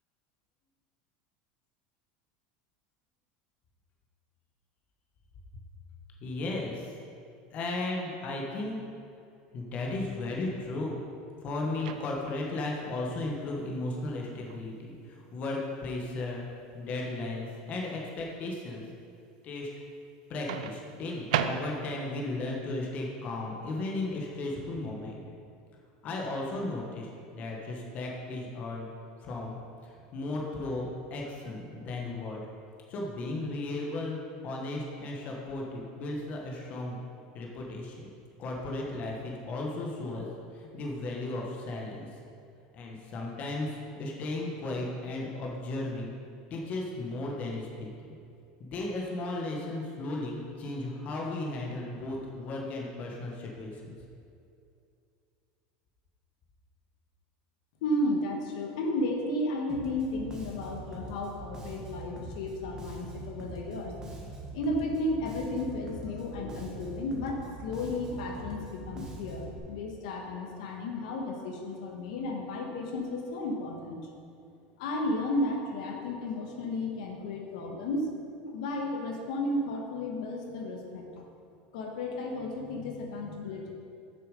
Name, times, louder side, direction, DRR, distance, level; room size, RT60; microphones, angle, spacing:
voice 1, 6.2-6.9 7.5-8.8 9.5-10.9 11.4-16.5 16.7-18.8 19.4-19.7 20.3-25.2 26.0-28.9 29.2-29.6 29.8-32.4 32.9-34.2 34.4-37.0 37.3-38.1 38.4-40.3 40.5-42.1 42.7-46.1 46.5-47.9 48.6-54.0, left 2 dB, 35° left, -1 dB, 1.2 m, -35 dB
Microwave oven, 11.8-12.5 14.5-14.7 20.5-22.1, right 8 dB, 85° right, 0.5 m, -34 dB
voice 2, 57.8-63.9 64.5-74.1 74.8-78.1 78.5-81.1 81.7-83.7, left 1 dB, 75° left, 1 dB, 1.3 m, -33 dB
Bass guitar, 59.7-69.6, right 1 dB, 15° right, 1.4 m, -43 dB
6.8 x 6.8 x 5.3 m, 2.5 s
supercardioid pair, 145°, 4 cm